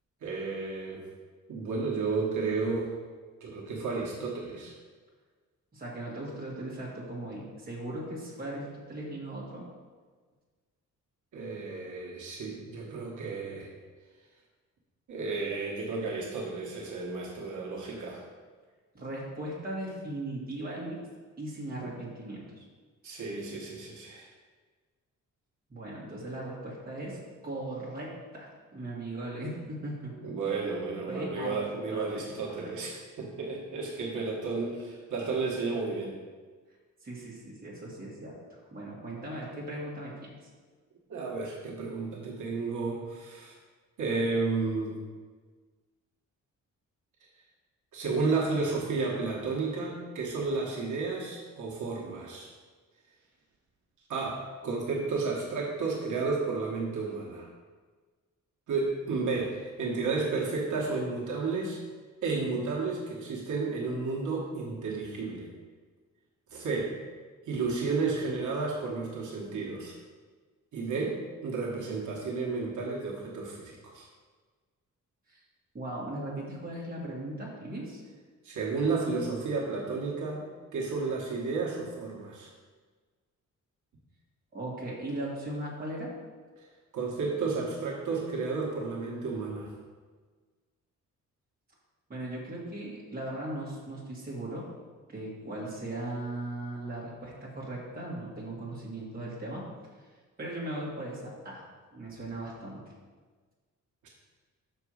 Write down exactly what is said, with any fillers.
Eh, bueno, yo creo, yo creo que fue Aristóteles. O sea, que no te gustó Aristóteles alto como ahí. ¿Seguro que fue Aristóteles y no otro? Eh, sí, yo creo que eh, yo creo que Aristóteles es el maestro de la lógica. Respuesta definitiva, Luis, y sin arrepentimientos. Sí, sí, sí, sí, sí. Bueno, entonces la respuesta es correcta, mi amigo Luis. Bueno, bueno, bueno, Fue viva, viva Aristóteles. Es que Platón, Platón le enseñó muy bien. Sí, sí, sí, sí, eso sí es cierto. Bueno, cuéntame, a ver qué pregunta me tienes. A ver, qué pregunta te tengo. Em, Según la filosofía platónica, ¿qué son las ideas o formas? A. Conceptos abstractos creados por la mente humana. B. B, entidades perfectas o inmutables e inmutables que existen en un mundo inteligible. C. Ilusiones generadas por nuestros sentidos. Y D. Representaciones mentales de objetos físicos. Wow, ¿me repites cuál es la pregunta, Luis? Según la filosofía platónica, ¿qué son las ideas o formas? Ok, ¿y la opción A cuál era? Conceptos abstractos creados por la mente humana. Bueno, yo creo que la verdad no, no estoy seguro de cuál sea la respuesta correcta, no tengo conocimiento del tema, pero yo me voy por esa A, me suena bastante.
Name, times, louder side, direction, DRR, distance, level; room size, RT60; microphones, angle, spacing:
voice 1, 0.2-1.0 1.5-3.0 3.4-4.7 11.3-13.7 15.1-18.2 21.8-22.0 23.0-24.3 30.2-36.2 41.1-43.5 44.0-45.0 47.9-52.5 54.1-57.5 58.7-61.8 62.2-65.5 66.5-67.0 67.5-70.0 70.7-74.1 78.4-80.4 80.7-82.5 86.9-89.7, right 4 dB, 75° right, -3 dB, 1.3 m, -32 dB
voice 2, 5.7-9.7 18.9-21.0 21.4-22.6 25.7-30.2 31.1-32.8 37.0-40.3 75.3-75.4 75.7-78.0 84.5-86.1 92.1-94.7 95.1-99.7 100.4-101.7 101.9-102.8, right 1 dB, 30° right, -5 dB, 1.9 m, -38 dB
5.9 x 4.5 x 6.3 m, 1.4 s
wide cardioid pair, 160°, 30 cm